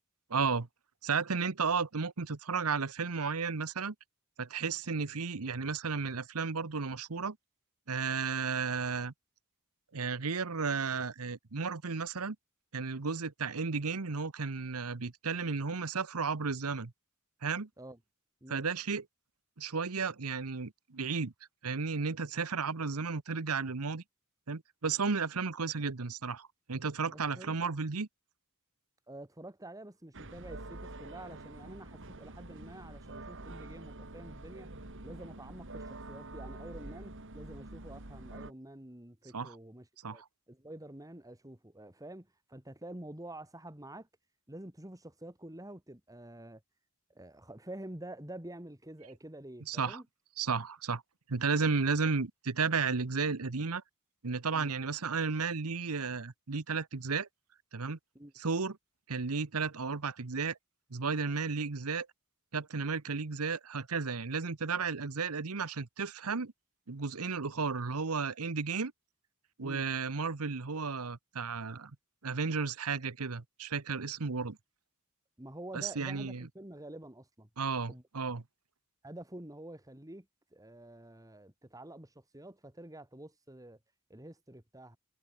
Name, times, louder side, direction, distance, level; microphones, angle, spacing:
voice 1, 0.3-0.7 1.0-3.9 4.4-7.4 7.9-9.1 9.9-12.4 12.7-16.9 17.4-17.7 18.5-19.0 19.6-21.3 21.6-24.0 24.5-28.1 39.3-39.6 40.0-40.2 49.7-50.0 50.4-51.0 51.3-53.8 54.2-57.3 57.7-58.0 58.4-58.8 59.1-60.6 60.9-62.1 62.5-66.5 66.9-68.9 69.6-71.9 72.2-74.6 75.7-76.5 77.6-78.4, right 5 dB, 85° right, 1.1 m, -33 dB
voice 2, 27.0-27.6 29.1-34.7 35.0-44.1 44.5-46.6 47.1-50.1 58.1-58.3 69.6-69.8 75.4-77.5 77.9-78.0 79.0-80.3 80.5-83.8 84.1-85.0, right 1 dB, 15° right, 2.8 m, -48 dB
sound 1, 30.1-38.5, right 2 dB, 60° right, 3.3 m, -46 dB
head